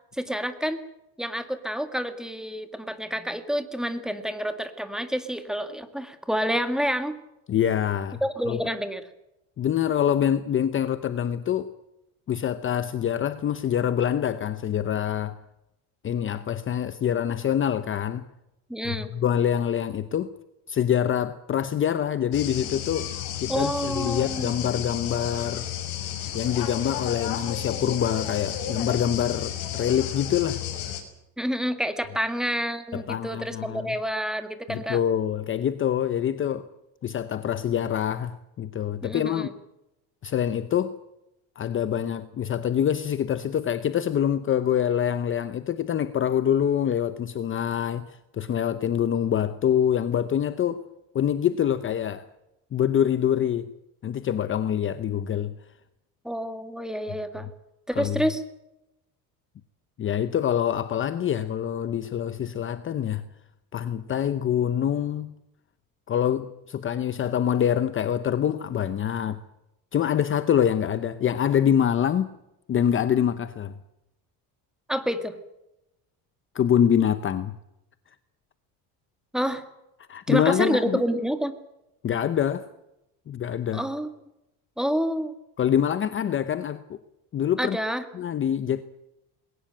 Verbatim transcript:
sejarah kan yang aku tahu kalau di tempatnya Kakak itu cuman benteng Rotterdam aja sih. Kalau apa Gua Leang-Leang Iya, itu aku belum pernah dengar. benar kalau ben- benteng Rotterdam itu wisata sejarah cuma sejarah Belanda kan, sejarah ini apa istilahnya sejarah nasional kan. Nah, Hmm. Gua Leang-Leang itu sejarah prasejarah. Jadi di situ tuh kita bisa lihat Oh, gambar-gambar yang digambar oleh manusia purba kayak gambar-gambar relik gitulah. kayak cap tangan gitu, terus gambar Tangan. hewan gitu kan Kak? Betul, kayak gitu. Jadi itu wisata prasejarah gitu. Tapi emang selain itu ada banyak wisata juga sih sekitar situ. Kayak kita sebelum ke Goa Leang-Leang itu kita naik perahu dulu, ngelewatin sungai, terus ngelewatin Gunung Batu. Yang batunya tuh unik gitu loh, kayak berduri-duri. Nanti coba kamu lihat di Google. Oh iya iya ya Kak. Terus Kalau terus. ya itu kalau apalagi ya kalau di Sulawesi Selatan ya pantai, gunung. Kalau sukanya wisata modern kayak waterboom ah, banyak. Cuma ada satu loh yang nggak ada, yang ada di Malang dan nggak ada di Makassar. Apa itu? Kebun binatang. Oh, di Di Makassar Malang nggak ada ada, kebun binatang. nggak ada, nggak ada. Oh, oh, Kalau di Malang kan ada kan, aku dulu pernah ada. nah, di Jet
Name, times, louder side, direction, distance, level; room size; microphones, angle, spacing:
voice 1, 0.1-0.8 1.2-7.2 8.2-9.0 18.7-19.1 23.5-24.5 31.4-35.0 39.0-39.5 56.2-57.5 57.9-58.4 74.9-75.3 79.3-79.6 80.3-81.6 83.7-84.1 84.8-85.3 87.6-88.0, equal, ahead, 1.9 m, -28 dB
voice 2, 7.5-8.2 8.5-8.6 9.6-11.7 12.3-15.4 16.0-18.2 18.8-20.3 20.7-23.1 23.4-25.7 26.3-30.6 32.9-33.9 34.7-36.7 37.0-39.5 40.2-41.0 41.6-50.8 51.1-52.3 52.7-53.7 54.0-55.5 58.0-58.2 60.0-63.2 63.7-65.3 66.1-69.4 69.9-72.3 72.7-73.7 76.5-77.5 80.1-81.0 82.0-82.7 83.3-83.8 85.6-87.0 87.3-87.8 88.1-88.8, left 9 dB, 30° left, 0.9 m, -25 dB
sound 1, 22.3-31.0, left 10 dB, 70° left, 6.1 m, -32 dB
21.5 x 18.0 x 8.9 m
cardioid pair, 145°, 41 cm